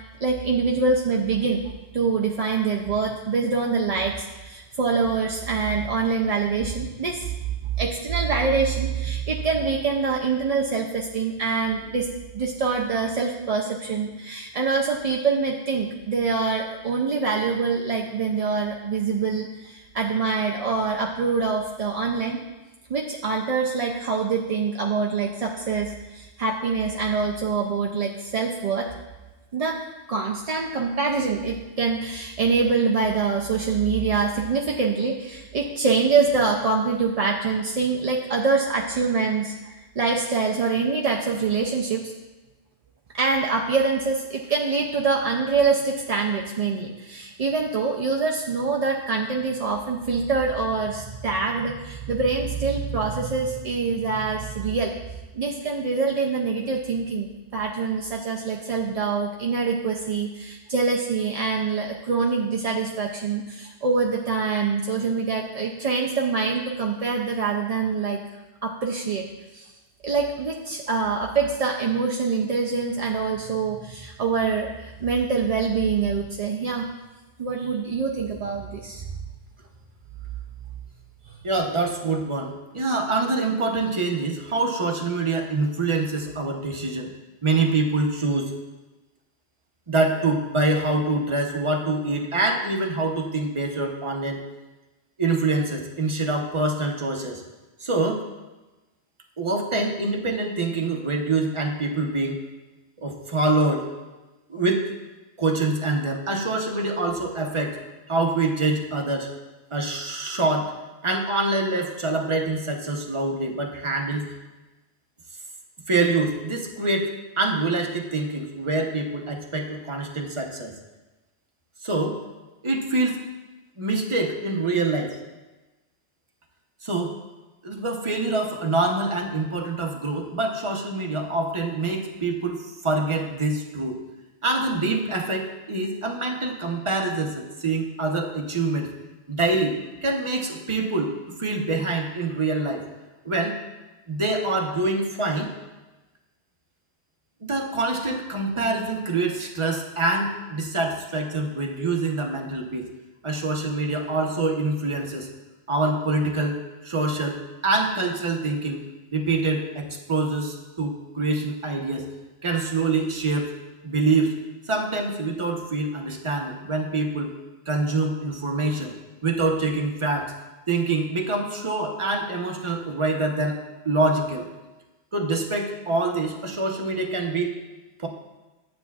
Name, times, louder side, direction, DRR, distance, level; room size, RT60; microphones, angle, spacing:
voice 1, 0.2-1.6 1.9-7.3 7.8-12.1 12.3-22.4 22.9-28.9 29.5-29.8 30.1-42.1 43.1-54.9 55.3-68.2 68.6-69.2 69.5-69.7 70.0-76.9 77.4-79.0, right 4 dB, 45° right, 0 dB, 0.5 m, -25 dB
voice 2, 81.4-87.1 87.4-88.5 89.9-94.4 95.2-97.4 97.8-98.2 99.4-102.4 103.0-103.9 104.5-104.9 105.4-107.8 108.1-109.3 109.7-110.7 111.0-114.2 115.9-120.7 121.8-122.2 122.6-123.2 123.8-125.2 126.8-127.1 127.6-134.0 134.4-138.9 139.3-139.8 140.0-141.1 141.4-142.8 143.2-143.6 144.1-145.5 147.4-152.9 153.2-155.3 155.7-158.9 159.1-162.1 162.4-163.5 163.8-164.4 164.7-167.3 167.7-168.9 169.2-170.3 170.7-173.6 173.8-174.5 175.1-177.5 178.0-178.1, right 2 dB, 30° right, 2 dB, 0.8 m, -25 dB
11.5 x 8.4 x 2.4 m, 1.1 s
omnidirectional pair, 1.2 m